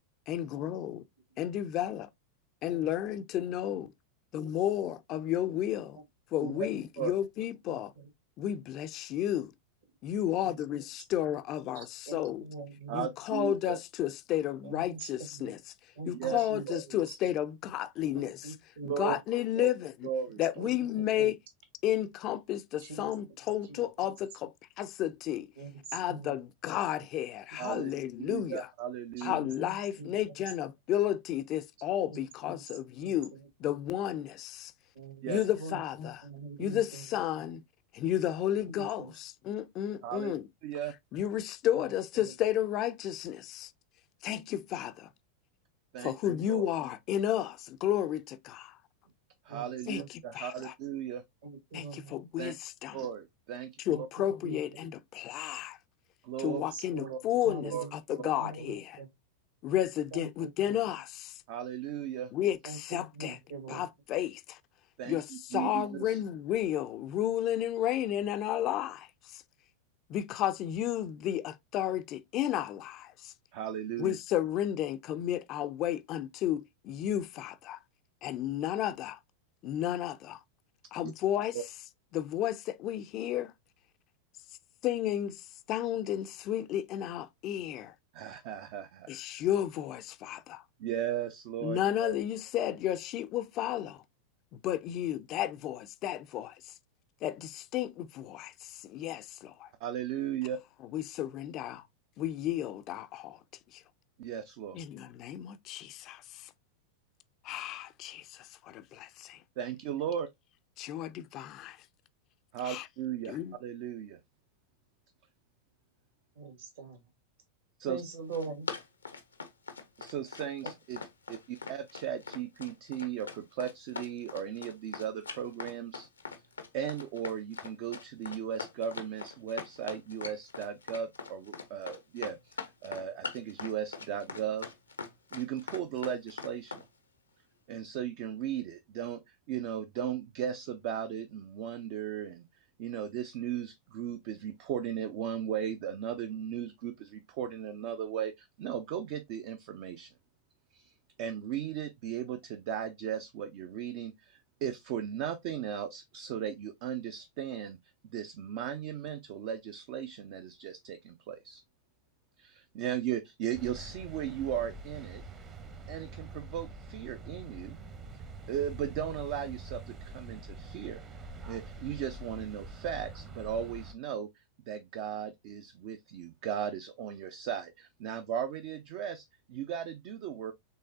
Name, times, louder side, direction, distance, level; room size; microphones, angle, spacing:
voice 1, 0.3-1.0 1.4-2.1 2.6-3.9 4.3-6.0 6.3-7.9 8.4-9.5 10.0-12.4 12.9-15.7 16.1-18.6 18.8-20.1 20.4-21.4 21.8-25.5 25.9-28.7 29.2-33.3 33.6-34.7 35.3-36.3 36.6-37.6 37.9-40.5 41.1-43.7 44.2-45.1 46.0-48.8 49.9-50.7 51.7-53.0 53.8-55.8 56.4-59.0 59.6-61.4 62.3-63.4 63.7-64.6 65.1-69.4 70.1-73.3 74.0-77.8 78.2-79.2 79.6-80.4 80.9-81.6 82.1-83.5 84.8-87.9 89.1-90.6 91.6-94.0 94.5-96.7 97.2-99.7 100.9-101.9 102.2-103.4 103.7-103.8 104.7-106.5 107.4-109.4 110.8-111.8 112.6-112.9 113.3-113.6, left 12 dB, 35° left, 0.4 m, -32 dB
voice 2, 12.1-13.1 14.6-15.5 16.0-16.7 18.1-19.2 20.6-20.7 21.2-21.3 22.8-23.1 23.7-23.8 25.6-25.8 26.1-26.3 29.2-29.5 30.0-30.1 32.1-32.2 32.5-32.6 33.0-33.1 35.0-35.3 35.6-35.8 36.2-37.0 38.7-39.1 49.5-49.7 50.0-50.1 51.4-52.1 53.9-54.0 54.4-54.6 56.5-57.1 57.4-57.9 58.3-59.1 60.1-60.8 62.7-63.9 116.4-117.0 117.9-118.7, right 4 dB, 65° right, 1.7 m, -42 dB
voice 3, 12.9-13.8 16.1-16.4 16.7-16.8 18.9-19.2 19.6-19.7 20.0-20.4 27.6-27.9 28.2-29.3 35.2-35.4 40.0-40.3 40.6-40.9 45.9-46.1 46.5-46.7 49.4-51.2 52.4-52.5 52.9-53.7 54.0-54.1 56.2-56.6 57.0-57.2 57.7-57.9 58.2-58.3 61.5-62.3 65.0-66.2 73.5-74.2 81.5-81.6 88.1-89.1 90.8-92.2 99.8-100.6 104.2-104.8 109.6-110.3 112.5-114.2 117.8-118.0 120.0-121.1 121.7-126.1 126.7-134.7 135.3-136.8 137.7-142.5 142.8-150.1 150.7-150.9 151.2-157.8 158.1-161.6 162.4-165.2 165.9-167.8 168.5-171.0 171.5-180.5, right 9 dB, 45° right, 0.5 m, -36 dB
Run, 118.1-136.8, left 5 dB, 75° left, 0.6 m, -41 dB
sound 1, 163.5-173.9, right 3 dB, 30° right, 0.9 m, -45 dB
5.4 x 3.4 x 2.6 m
figure-of-eight pair, 90°, 0 cm